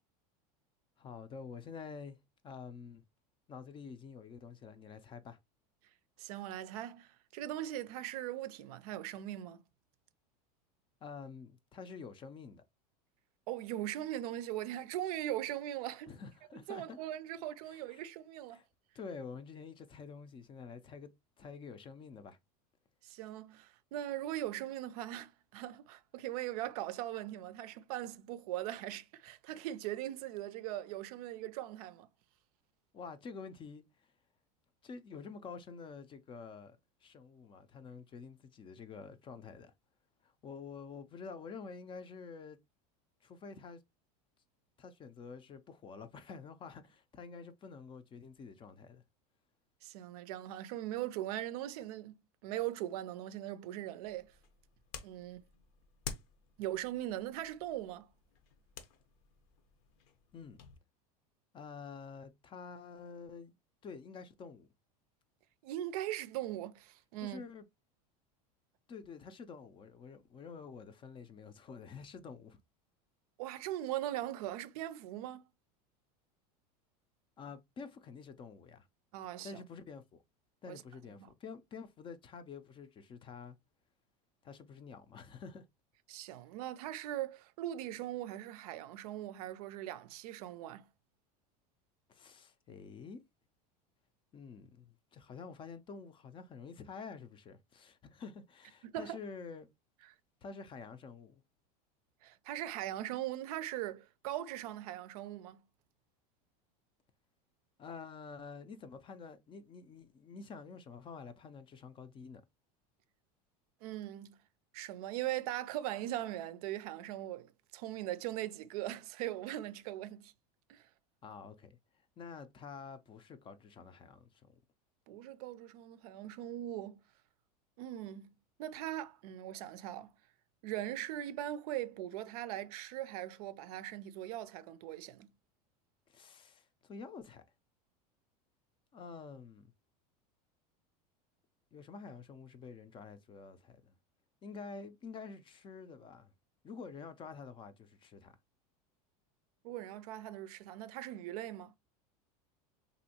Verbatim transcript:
好的，我现在嗯脑子里已经有一个东西了，你来猜吧。行，我来猜，这个东西它是物体吗？它有生命吗？嗯，它是有生命的。哦，有生命的东西，我天啊，终于有生命了！这么多轮之后，终于有一个生命了。对，我们之前一直猜东西，现在来猜个猜一个有生命的吧。行，那如果有生命的话，我可以问一个比较搞笑的问题吗？它是半死不活的，还是它可以决定自己的这个有生命的一个状态吗？哇，这个问题，这有这么高深的这个生物吗？它能决定自己的这个状态的？我我我不知道，我认为应该是，除非它它选择是不活了，不然的话，它应该是不能够决定自己的状态的。行，那这样的话，说明没有主观能动性，那没有主观能动性，那就不是人类。嗯，有生命的，那它是动物吗？嗯，呃，它对，应该是动物，应该是动物。嗯，就是对对，它是动物。我我认我认为我的分类是没有错的，它是动物。哇，这么模棱两可，是蝙蝠吗？啊、蝙蝠肯定是动物呀，啊，行，但是不是蝙蝠，但我是不是蝙蝠。想想蝙蝙蝠的差别不是只是它它是不是鸟吗？行，那它是陆地生物还是海洋生物，还是说是两栖生物啊？诶，嗯，这好像我发现动物好像很容易猜啊，是不是？它是它是海洋生物。它是海洋生物，那它是高智商的海洋生物吗？呃，你怎么判断？你你你你想用什么方法来判断智商高低呢？嗯，什么？因为大家刻板印象里面对于海洋生物聪明的就那几个，所以我问了这个问题。啊，OK，那它不是高智商的海洋生物。不是高智商的海洋生物，嗯，那它，嗯，我想一下啊，人是一般会捕捉它来吃，还是说把它身体做药材更多一些呢？做药材。嗯，有什么海洋生物是被人抓来做药材的？应该应该是吃的吧？如果人要抓它的话，就是吃它。如果人要抓它的是吃它，那它是鱼类吗？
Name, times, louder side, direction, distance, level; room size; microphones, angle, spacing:
voice 1, 1.0-2.2 2.4-3.0 3.5-5.4 11.0-12.6 16.1-17.0 17.7-18.0 18.5-18.7 18.9-21.1 21.4-22.4 32.9-34.1 34.8-39.7 40.2-42.6 43.2-43.8 44.8-49.0 60.3-60.6 61.5-63.6 63.8-64.7 67.2-67.6 68.9-72.6 77.4-78.9 79.4-80.2 80.6-83.6 84.4-85.6 92.1-93.2 94.3-99.7 100.4-101.4 107.8-112.4 121.2-121.8 122.2-124.5 136.1-137.4 138.9-139.7 141.7-143.9 144.4-146.3 146.6-148.3, left 5 dB, 25° left, 0.4 m, -48 dB
voice 2, 6.2-9.6 13.5-16.1 16.7-18.6 23.0-32.1 49.8-52.1 52.4-54.3 55.0-55.4 56.6-58.1 65.6-67.4 73.4-75.4 79.1-79.6 80.7-80.8 81.2-81.3 86.1-90.9 98.8-99.2 102.2-105.6 113.8-114.4 114.7-120.3 120.7-120.9 125.1-127.0 127.8-128.3 128.6-130.1 130.6-135.3 149.6-151.7, right 13 dB, 75° right, 0.4 m, -40 dB
sound 1, 54.0-60.8, left 6 dB, 65° left, 0.7 m, -51 dB
3.0 x 2.6 x 2.8 m
supercardioid pair, 120°, 20 cm